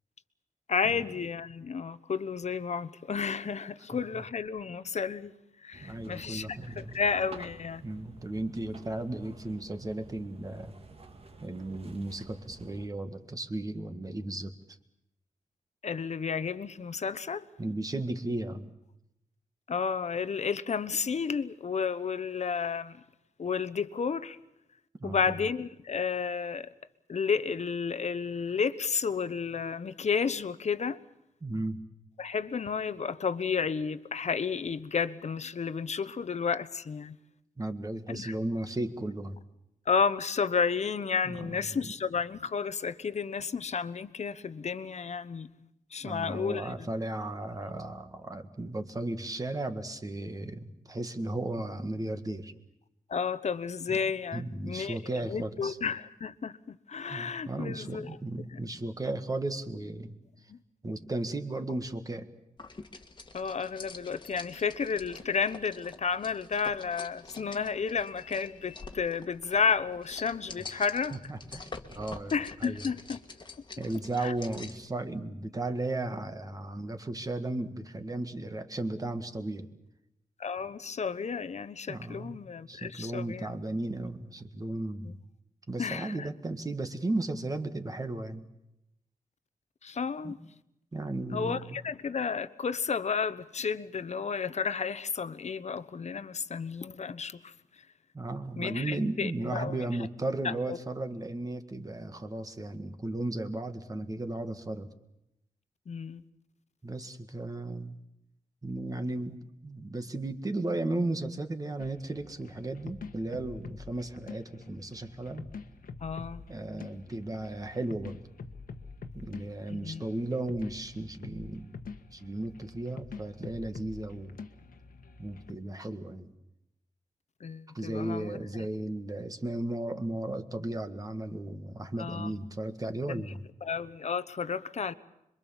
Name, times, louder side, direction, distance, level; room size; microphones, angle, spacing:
voice 1, 0.7-5.3 5.6-7.9 15.8-17.5 19.7-23.0 23.4-24.4 25.0-26.7 27.1-31.0 32.2-37.2 38.1-38.3 39.9-45.5 45.9-46.9 53.1-58.2 58.4-58.6 60.5-60.6 63.3-71.3 72.3-73.2 74.2-74.3 80.4-83.5 85.0-85.1 85.8-86.3 89.8-90.4 91.3-97.5 98.6-99.9 100.4-100.8 105.9-106.2 116.0-116.4 119.7-120.0 127.4-128.4 132.0-132.3 133.1-133.2 133.6-134.9, left 6 dB, 55° left, 1.0 m, -32 dB
voice 2, 3.9-4.2 5.8-7.0 7.8-10.7 11.4-14.5 17.6-18.7 25.0-25.4 31.4-31.8 37.6-39.4 41.3-41.4 41.7-41.9 46.0-52.5 53.9-54.0 54.3-55.8 57.1-60.2 60.8-62.3 70.7-70.8 71.1-72.3 72.6-72.8 73.8-79.7 81.9-82.4 82.7-85.2 85.7-88.4 90.2-90.4 90.9-91.8 98.1-104.9 106.8-108.0 108.6-115.4 116.5-118.3 119.1-121.8 122.1-124.4 125.2-126.3 127.7-133.4, right 2 dB, 25° right, 1.8 m, -35 dB
sound 1, 5.7-12.9, right 3 dB, 45° right, 2.0 m, -50 dB
sound 2, 62.6-74.9, left 3 dB, 35° left, 1.8 m, -47 dB
sound 3, 111.8-125.5, left 4 dB, 85° left, 1.6 m, -46 dB
26.5 x 23.5 x 7.3 m
wide cardioid pair, 140°, 14 cm